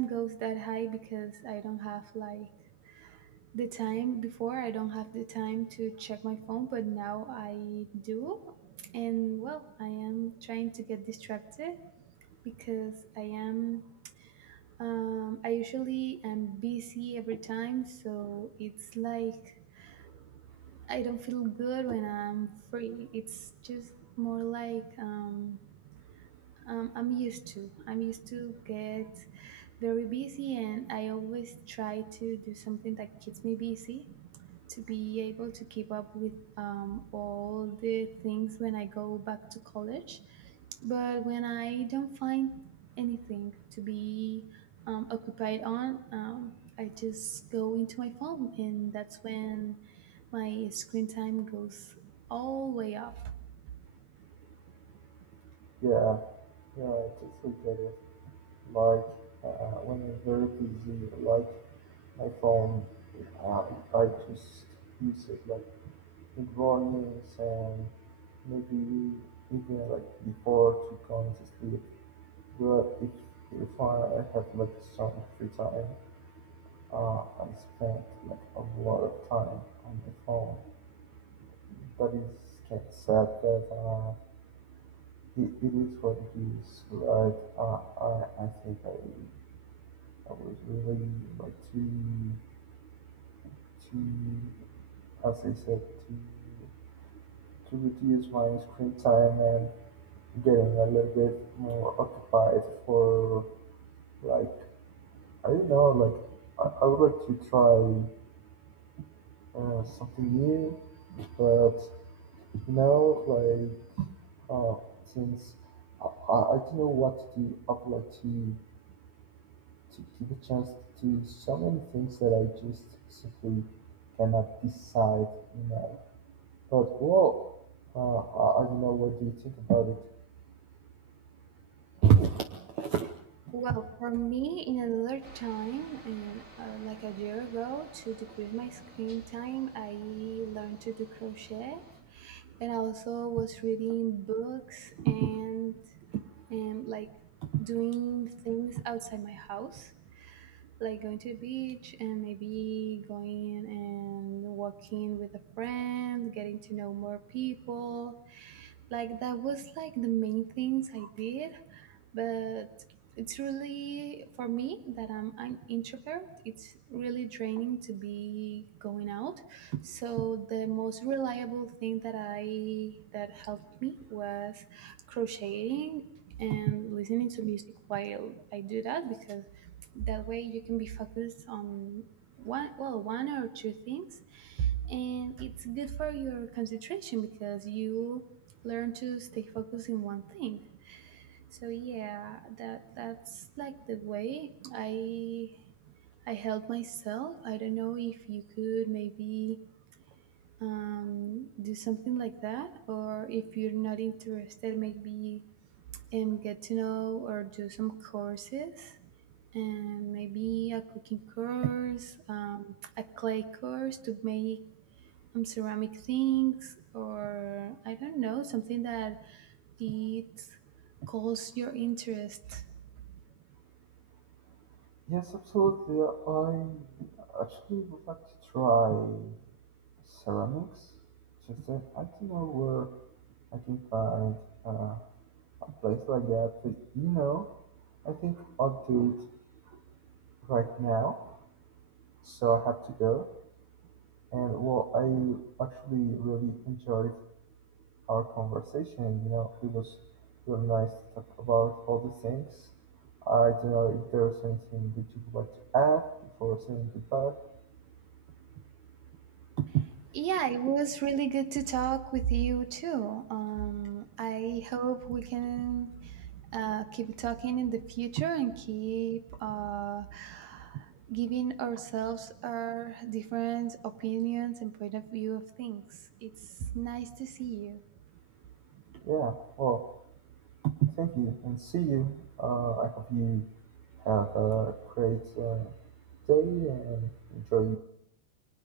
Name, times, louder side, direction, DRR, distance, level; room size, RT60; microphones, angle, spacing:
voice 1, 0.0-2.5 2.9-3.3 3.5-8.4 8.9-11.8 12.4-13.8 14.2-20.1 20.9-23.9 24.2-25.6 26.6-34.0 34.7-40.5 40.8-42.5 43.0-51.9 52.3-53.4 133.5-141.8 142.1-145.8 146.5-147.1 147.6-155.3 155.6-162.7 163.2-176.0 176.4-177.6 177.9-179.7 179.9-182.0 182.4-188.2 188.6-195.5 196.3-199.6 200.6-205.4 206.1-209.0 209.5-214.6 215.3-219.5 219.8-220.6 221.1-222.7 260.1-277.8, right 11 dB, 65° right, 10 dB, 2.8 m, -35 dB
voice 2, 55.8-56.2 56.8-57.9 58.7-59.0 59.4-61.5 62.1-62.9 63.1-64.7 65.0-65.6 66.4-67.9 68.4-69.2 69.5-70.8 71.1-71.8 72.5-73.1 73.5-75.9 76.9-80.6 81.7-82.3 82.7-84.1 85.4-89.3 90.3-92.4 93.8-94.7 95.2-95.8 96.1-96.7 97.7-99.7 100.3-103.5 104.2-104.5 105.4-108.1 109.5-110.8 111.1-111.9 112.5-114.1 114.5-114.8 115.1-115.5 116.0-118.6 120.2-122.8 123.1-123.7 124.2-126.0 126.7-127.4 127.9-130.0 132.0-133.1 145.2-145.3 146.1-146.2 147.5-147.6 225.1-228.2 228.5-229.3 230.1-230.9 231.5-232.9 233.5-234.4 234.6-235.0 235.8-237.5 238.0-239.2 240.5-241.4 242.2-243.3 244.3-247.1 248.1-249.9 250.5-250.9 251.4-252.7 253.2-255.5 255.7-256.0 256.4-257.3 259.6-259.8 279.0-279.8 280.8-283.4 284.0-285.7 286.3-287.8, right 7 dB, 80° right, 7 dB, 1.6 m, -29 dB
Aircraft, 135.2-142.0, right 1 dB, 20° right, 4.3 m, -54 dB
29.5 x 24.0 x 5.3 m, 0.70 s
omnidirectional pair, 5.0 m